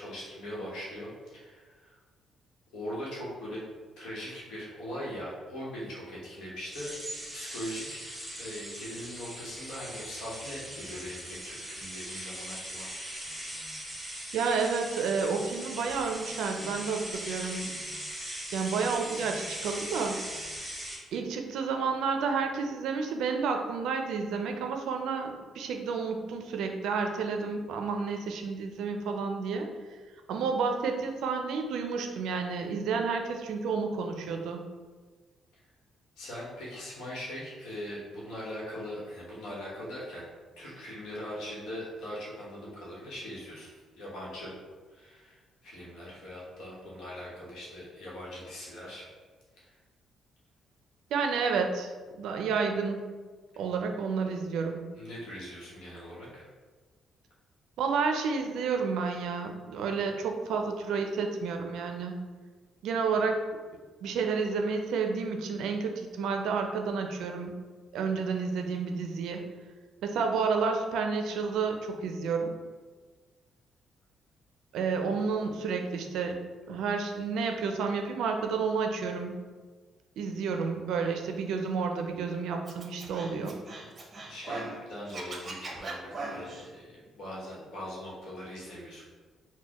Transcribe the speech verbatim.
çalıştırmaya başlıyor. Orada çok böyle trajik bir olay ya, o beni çok etkilemişti. Psikolojik e, gerilim noktasında hani o sahne etkiliyor benim Türk filmlerinin zaman aklıma. Ya evet, e, o filmi bayağı övmüşlerdi, ben de hatırlıyorum. Yani bayağı oldu gerçi çıkalım da. İlk çıktığı zamanlarda herkes izlemişti. Benim de aklımdaydı izlemek ama sonra bir şekilde unuttum sürekli. Erteledim. Aman neyse şimdi izlemeyeyim falan diye. Ama o bahsettiğin sahneyi duymuştum yani. İzleyen herkes çünkü onu konuşuyordu. Sen peki Simay şey, e, bununla alakalı, yani bununla alakalı derken Türk filmleri haricinde daha çok anladığım kadarıyla şey izliyorsun. Yabancı filmler veyahut da bununla alakalı işte yabancı diziler. Yani evet, da yaygın olarak onları izliyorum. Ne tür izliyorsun genel olarak? Vallahi her şeyi izliyorum ben ya. Öyle çok fazla tür ayırt etmiyorum yani. Genel olarak bir şeyler izlemeyi sevdiğim için en kötü ihtimalle arkadan açıyorum. Önceden izlediğim bir diziyi. Mesela bu aralar Supernatural'ı çok izliyorum. Ee, onun sürekli işte her şey- ne yapıyorsam yapayım arkadan onu açıyorum. İzliyorum böyle işte bir gözüm orada bir gözüm yaptığım işte oluyor. Şeyden dolayı büyük ihtimalle e, bazen bazı noktaları izlemiyorsun.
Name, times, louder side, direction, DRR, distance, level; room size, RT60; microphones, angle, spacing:
voice 1, 0.0-2.0 2.7-3.6 4.0-6.9 7.3-8.1 8.3-12.9 36.2-40.3 40.6-44.5 44.9-49.1 49.6-49.8 54.9-56.5 83.8-83.9 84.3-89.0, equal, 80° left, -6 dB, 1.0 m, -41 dB
sound 1, 6.7-21.0, equal, 10° right, 1.2 m, -40 dB
voice 2, 14.3-17.7 18.5-20.2 21.1-29.7 30.3-34.6 51.1-53.1 53.6-54.8 57.8-62.1 62.8-63.4 64.0-67.5 67.9-69.4 70.0-72.5 74.7-76.4 76.7-79.3 80.2-83.6, right 5 dB, 80° right, 4 dB, 0.4 m, -30 dB
Scratching (performance technique), 82.7-84.8 85.1-86.7, right 2 dB, 40° right, 0.6 m, -39 dB
3.9 x 2.2 x 2.9 m, 1.4 s
cardioid pair, 90°, 0 cm